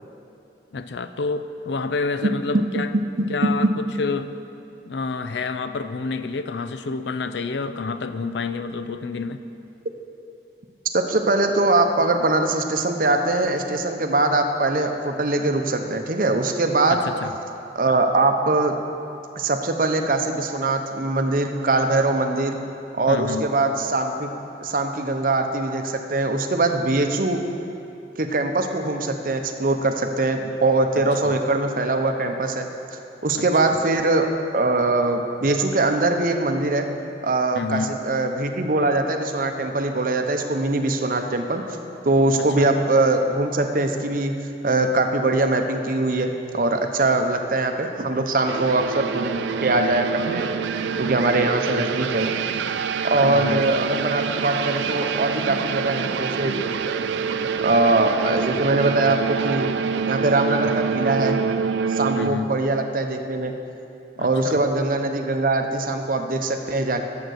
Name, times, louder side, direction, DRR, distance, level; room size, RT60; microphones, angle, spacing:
voice 1, 0.7-2.9 3.3-4.3 4.9-9.4 16.9-17.3 23.1-23.4 31.0-31.4 33.3-33.8 37.5-38.0 42.4-42.7 51.7-52.0 53.2-53.7 62.2-62.6 64.2-64.6, left 4 dB, 80° left, 11 dB, 0.5 m, -29 dB
voice 2, 10.9-17.1 17.7-18.7 19.4-22.6 22.9-24.3 24.6-27.4 28.2-32.7 33.2-36.9 37.2-41.6 42.0-44.3 44.6-50.5 51.0-52.4 53.0-56.6 57.6-59.7 60.1-61.4 61.9-63.5 64.2-67.0, right 2 dB, 50° right, 5 dB, 0.7 m, -22 dB
sound 1, 48.5-62.3, right 6 dB, 85° right, 0.3 m, -26 dB
9.2 x 7.4 x 6.3 m, 2.6 s
head